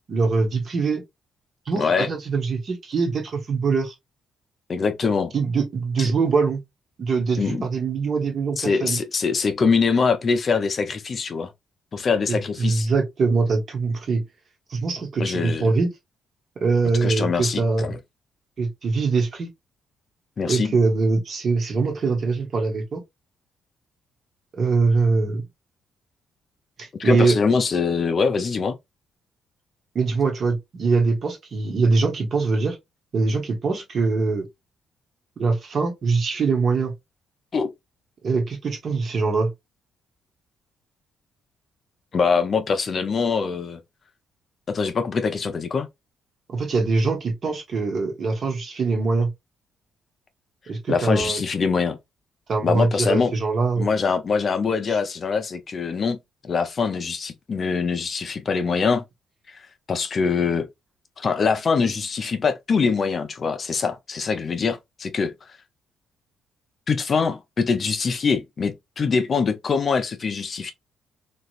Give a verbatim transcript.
leur vie privée pour ouais. atteindre cet objectif qui est d'être footballeur. Exactement. De, de jouer au ballon, de, d'être vu mmh. par des millions et des millions de c'est, personnes. C'est, c'est, c'est communément appelé faire des sacrifices, tu vois. Pour faire des sacrifices. Exactement, tu as tout compris. Franchement, je trouve que je... tu comprends vite. Euh, en tout cas, je te remercie. Que tu es vif d'esprit. Merci. Et que, euh, c'est, c'est vraiment très intéressant de parler avec toi. Euh, en tout cas, personnellement, c'est... Ouais, vas-y, dis-moi. Mais dis-moi, tu vois, il y a des penses qui... il y a des gens qui pensent, veut dire, il y a des gens qui pensent que la fin justifie les moyens. Et qu'est-ce que tu penses de ces gens-là? Bah, moi, personnellement... Euh... Attends, j'ai pas compris ta question, t'as dit quoi? En fait, il y a des gens qui pensent que la fin justifie les moyens. Est-ce que La fin un... justifie les moyens. T'as un Bah, mot moi, à dire à personnellement, ces gens-là? moi, j'ai un, moi, j'ai un mot à dire à ces gens-là, c'est que non, la fin ne justi- ne, ne justifie pas les moyens, parce que enfin, la fin ne justifie pas tous les moyens, tu vois. C'est ça, c'est ça que je veux dire. C'est que toute fin peut être justifiée, mais tout dépend de comment elle se fait justifier.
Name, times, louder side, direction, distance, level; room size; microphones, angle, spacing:
voice 1, 0.1-1.0 1.7-3.9 5.3-6.6 7.0-9.0 12.3-14.2 14.7-15.9 16.6-18.0 18.6-19.5 20.4-23.0 24.5-25.4 26.8-27.4 29.9-32.8 33.1-34.5 35.4-36.9 38.2-39.5 46.5-49.3 50.7-51.4 52.5-53.9, right 4 dB, 45° right, 1.1 m, -23 dB
voice 2, 1.8-2.1 4.7-5.3 6.0-6.1 7.4-7.6 8.6-11.5 11.9-12.9 15.2-15.7 17.0-18.0 20.4-20.7 27.0-28.8 37.5-37.7 42.1-43.8 44.7-45.9 50.9-52.0 52.6-53.3 53.8-56.2 56.4-59.0 59.5-60.7 61.2-65.3 66.9-70.7, left 5 dB, 40° left, 0.5 m, -23 dB
3.1 x 2.4 x 2.4 m
cardioid pair, 110°, 0 cm